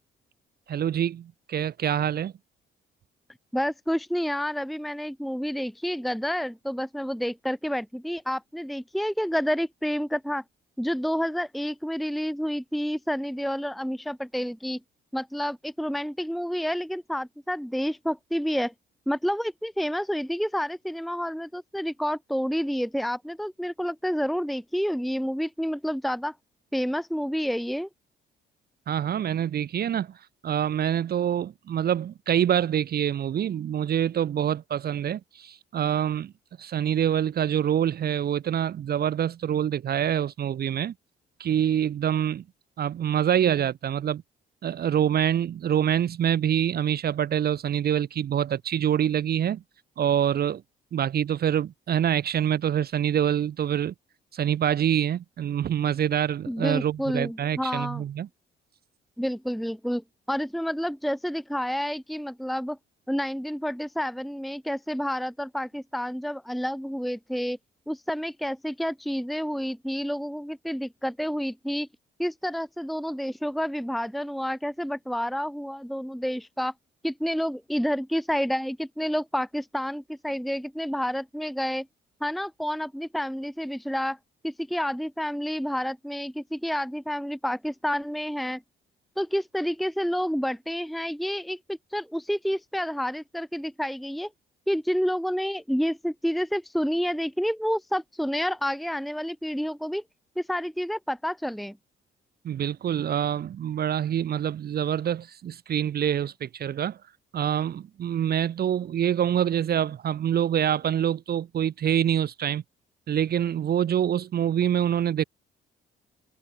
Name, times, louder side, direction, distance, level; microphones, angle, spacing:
voice 1, 0.7-2.3 28.9-30.1 30.4-36.3 36.6-40.9 41.4-42.4 42.8-44.2 44.6-49.6 50.0-50.6 50.9-53.9 54.3-58.3 102.4-107.0 107.3-112.6 113.1-115.2, right 9 dB, 50° right, 0.7 m, -25 dB
voice 2, 3.5-10.4 10.8-14.8 15.1-18.7 19.1-26.4 26.7-27.9 56.5-58.0 59.2-62.8 63.1-67.6 67.9-71.9 72.2-76.7 77.0-81.9 82.2-84.2 84.4-88.6 89.2-94.3 94.7-100.0 100.4-101.8, equal, ahead, 0.9 m, -29 dB
cardioid pair, 90°, 20 cm